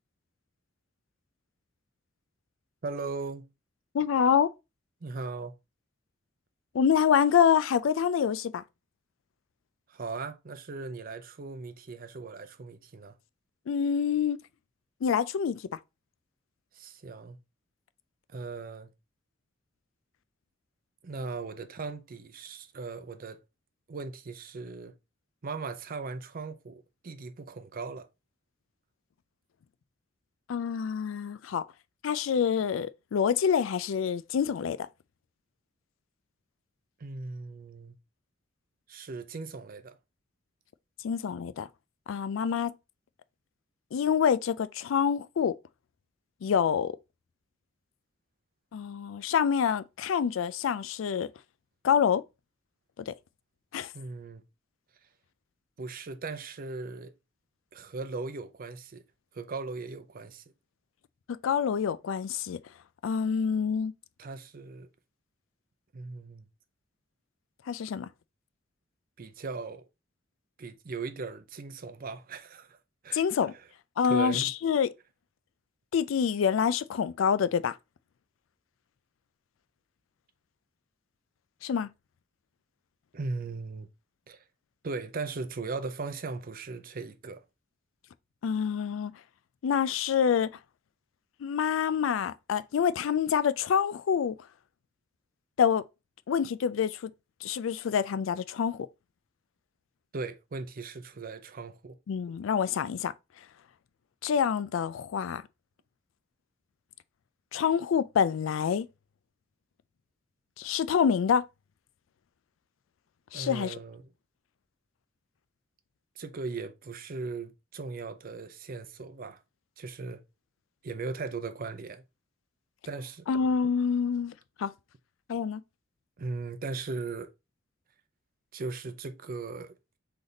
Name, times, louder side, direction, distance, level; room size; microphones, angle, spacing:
voice 1, 2.8-3.5 5.0-5.5 9.9-13.2 16.7-17.4 18.3-18.9 21.0-23.4 23.9-24.9 25.4-28.1 37.0-38.0 38.9-40.0 53.9-54.4 55.8-57.1 57.7-59.0 59.3-60.4 64.2-64.9 65.9-66.5 69.2-69.8 70.6-72.8 73.0-73.2 73.5-73.7 74.0-74.5 83.1-83.9 84.3-84.4 84.8-87.4 100.1-102.0 113.3-114.0 116.2-119.4 119.8-120.2 120.8-122.0 122.9-123.2 126.2-127.3 128.5-130.0, right 3 dB, 50° right, 0.5 m, -38 dB
voice 2, 3.9-4.5 6.7-8.6 13.7-14.4 15.0-15.6 30.5-31.6 32.0-34.9 41.0-41.7 42.1-42.7 43.9-45.5 46.4-46.9 48.7-51.3 51.8-52.2 53.1-53.2 53.7-53.9 61.3-62.6 63.0-63.9 67.7-68.1 73.1-73.5 74.0-74.9 75.9-77.8 81.6-81.9 88.4-89.1 89.6-90.5 91.4-94.4 95.6-95.8 96.3-97.1 97.4-98.9 102.1-103.1 104.2-105.4 107.5-108.9 110.6-111.4 113.3-113.7 123.3-124.3 124.6-124.7 125.3-125.6, left 7 dB, 85° left, 0.4 m, -26 dB
3.9 x 3.4 x 3.9 m
head